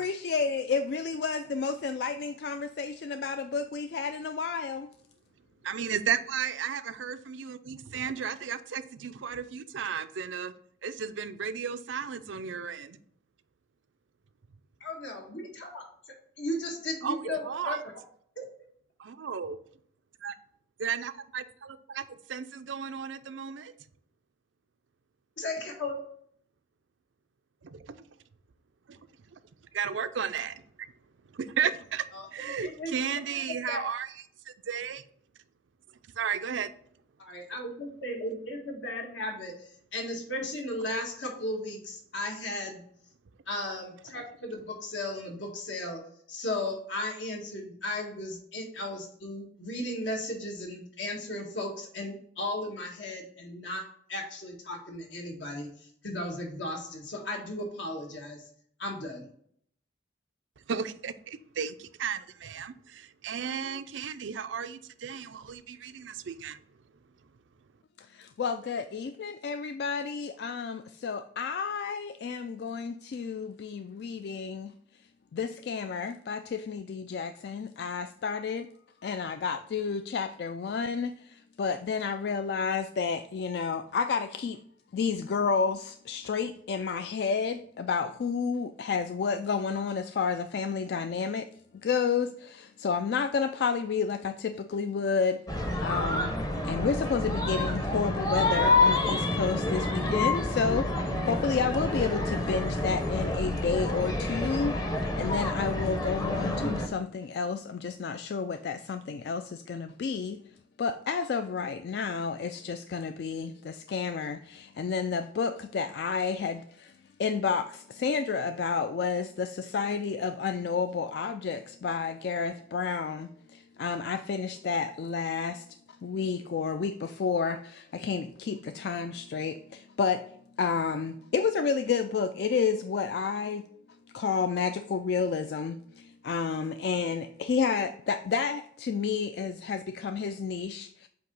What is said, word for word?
Appreciate it. It really was the most enlightening conversation about a book we've had in a while. I mean, is that why I haven't heard from you in weeks, Sandra? I think I've texted you quite a few times, and uh, it's just been radio silence on your end. Oh, no, we talked. You just didn't. Oh, we talked. Oh. Did I, did I not have my telepathic senses going on at the moment? Say, Carol. I got to work on that. Candy, how are you today? Sorry, go ahead. All right, I was going to say, it is a bad habit, and especially in the last couple of weeks, I had um, talked to the book sale and the book sale, so I answered. I was in, I was reading messages and answering folks, and all in my head, and not actually talking to anybody because I was exhausted. So I do apologize. I'm done. Okay, thank you kindly, ma'am. And Candy, how are you today, and what will you be reading this weekend? Well, good evening, everybody. Um, so I am going to be reading The Scammer by Tiffany D. Jackson. I started and I got through chapter one, but then I realized that, you know, I got to keep these girls straight in my head about who has what going on as far as a family dynamic goes. So I'm not going to poly read like I typically would. Um, and we're supposed to be getting horrible weather on the East Coast this weekend. So hopefully I will be able to binge that in a day or two. And then I will go on to something else. I'm just not sure what that something else is going to be. But as of right now, it's just going to be The Scammer. And then the book that I had inboxed Sandra about was The Society of Unknowable Objects by Gareth Brown. Um, I finished that last week or week before. I can't keep the time straight. But um, it was a really good book. It is what I call magical realism. Um, and he had that, that to me is, has become his niche.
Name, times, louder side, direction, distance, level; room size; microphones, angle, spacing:
voice 1, 0.0-4.9 68.0-74.7 75.3-78.7 79.0-84.6 84.9-91.5 91.8-95.4 95.8-96.3 96.6-110.4 110.8-133.7 134.1-141.1, left 5 dB, 60° left, 0.3 m, -30 dB
voice 2, 5.7-10.5 10.8-13.0 17.0-17.8 19.0-19.6 20.2-20.3 20.8-23.7 27.9-28.0 28.9-29.0 29.3-29.4 29.7-30.9 31.3-34.1 34.5-35.1 36.2-36.7 44.2-44.3 60.7-66.6, right 7 dB, 85° right, 0.5 m, -34 dB
voice 3, 14.8-15.9 16.4-17.8 25.4-26.0 32.1-32.2 32.6-33.4 33.7-33.8 37.2-37.7 38.0-39.5 39.9-42.8 43.5-46.0 46.3-53.8 54.1-58.5 58.8-59.3, left 1 dB, 80° left, 1.6 m, -35 dB
sound 1, 95.5-106.9, left 2 dB, 20° left, 0.7 m, -28 dB
7.8 x 2.8 x 5.3 m
head